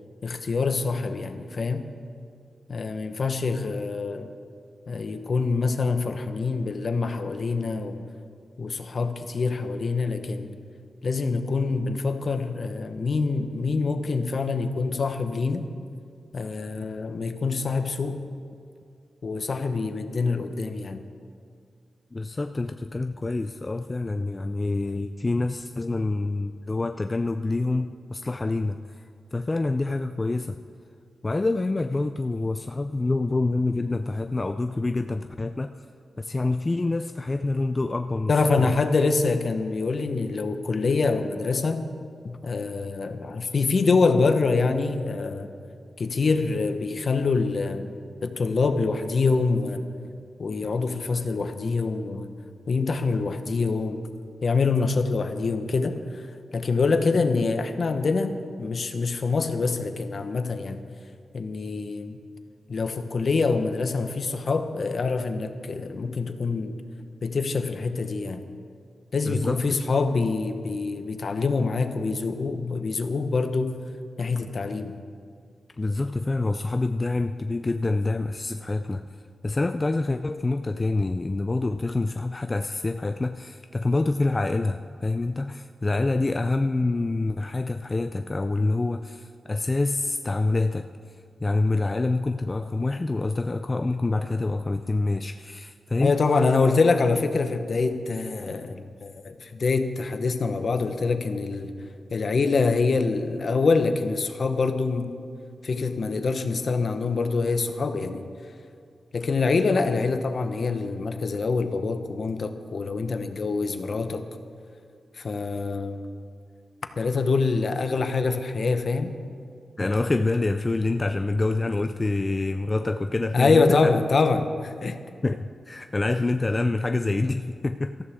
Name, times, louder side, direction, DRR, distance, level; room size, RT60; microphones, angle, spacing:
voice 1, 0.2-1.9 2.7-4.3 4.9-8.1 8.6-10.6 11.0-15.7 16.3-18.2 19.2-21.1 38.3-41.9 42.2-45.5 46.0-47.9 48.2-49.8 50.4-52.3 52.7-54.1 54.4-56.3 56.5-60.9 61.3-62.2 62.7-66.8 67.2-68.4 69.1-73.8 74.2-75.0 96.0-101.7 102.1-105.1 105.6-108.3 109.1-114.3 115.2-116.1 117.0-119.1 123.3-125.0, left 4 dB, 55° left, 8 dB, 1.0 m, -25 dB
voice 2, 22.1-28.8 29.3-30.6 31.2-35.7 36.2-38.3 38.6-38.7 69.3-69.6 75.8-79.0 79.4-90.9 91.4-96.1 119.8-123.9 125.2-128.0, left 2 dB, 30° left, 8 dB, 0.4 m, -26 dB
18.5 x 14.0 x 3.6 m, 2.4 s
cardioid pair, 80°, 0 cm